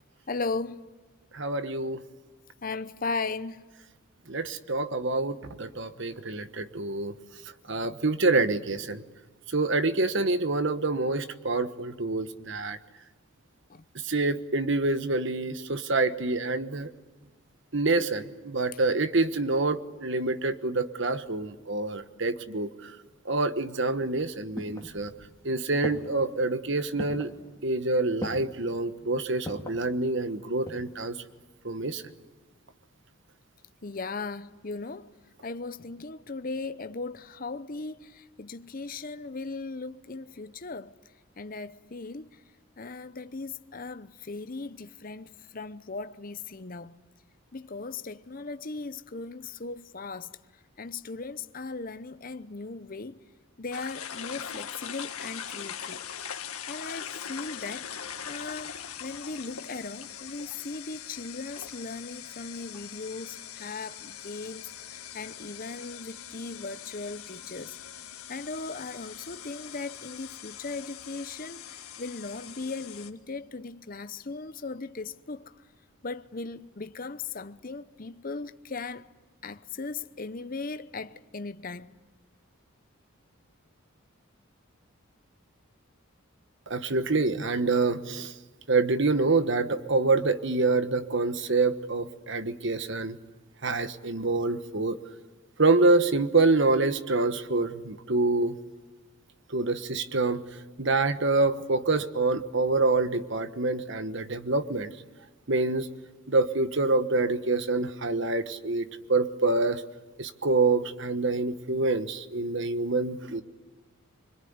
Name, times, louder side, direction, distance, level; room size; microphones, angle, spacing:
voice 1, 0.3-0.8 2.6-3.6 13.7-13.8 33.8-35.1 35.4-40.9 41.4-42.4 42.8-47.0 47.5-50.4 50.8-53.2 53.6-56.0 56.7-57.9 58.2-67.8 68.3-75.4 76.0-79.1 79.4-81.9, left 3 dB, 40° left, 0.8 m, -37 dB
voice 2, 1.3-2.0 4.3-7.1 7.7-9.0 9.5-12.8 14.0-16.9 17.7-22.9 23.2-25.1 25.4-27.3 27.6-31.2 31.6-32.0 86.7-88.3 88.7-93.2 93.6-95.0 95.6-98.6 99.5-100.4 100.8-104.9 105.5-105.9 106.3-109.8 110.2-113.4, right 3 dB, 55° right, 1.3 m, -26 dB
slow-walk-on-wooden-floor, 24.0-25.4 25.8-26.4 27.0-27.4 28.2-28.6 29.5-29.9 30.4-31.0 31.3-31.4, left 1 dB, 15° left, 2.6 m, -38 dB
sound 1, 53.7-73.1, left 8 dB, 90° left, 1.8 m, -41 dB
25.5 x 21.5 x 9.6 m
head